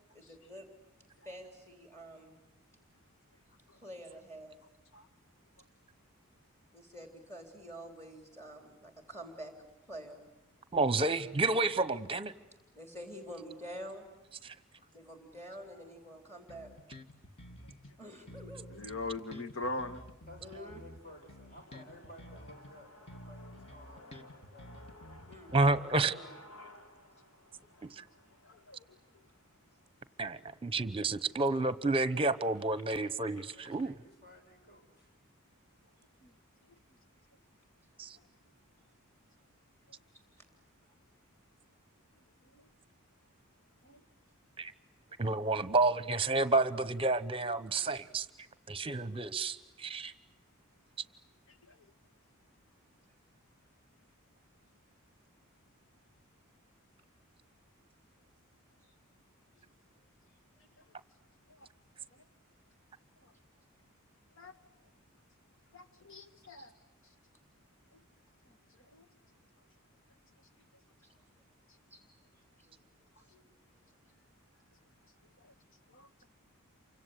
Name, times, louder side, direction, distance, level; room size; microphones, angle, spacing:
voice 1, 0.1-0.7 1.2-2.4 3.7-4.6 6.7-9.5 9.9-10.2 12.4-12.5 12.7-14.1 14.9-16.7 18.0-18.7 20.4-20.8 25.3-26.4 38.0-38.1 58.8-58.9 66.6-66.7 71.0-71.1 71.9-72.0 72.3-72.8 73.2-73.4, equal, 10° left, 3.6 m, -48 dB
voice 2, 5.9-6.7 20.3-24.8 33.3-35.1 52.4-52.6 53.1-53.4 57.7-58.0 62.5-63.0 63.8-64.1 65.6-65.7 67.0-67.4 67.8-68.3 69.6-69.8 73.9-74.0 74.7-75.9, equal, 45° left, 7.0 m, -58 dB
voice 3, 10.7-12.3 14.4-14.5 25.5-26.1 27.8-28.0 30.2-33.9 38.0-38.2 44.6-44.7 45.2-48.3 48.7-50.1, right 3 dB, 25° right, 1.0 m, -30 dB
Bass guitar, 16.5-17.9 18.3-22.7 23.1-26.1, equal, 25° left, 1.7 m, -51 dB
voice 4, 18.7-20.0 28.5-28.8 43.9-44.0 64.4-64.5 65.7-66.7 75.9-76.1, left 2 dB, 60° left, 1.6 m, -40 dB
sound 1, 20.4-30.3 31.0-31.1 31.3-33.8, left 1 dB, 85° left, 4.4 m, -58 dB
28.5 x 25.0 x 8.2 m
head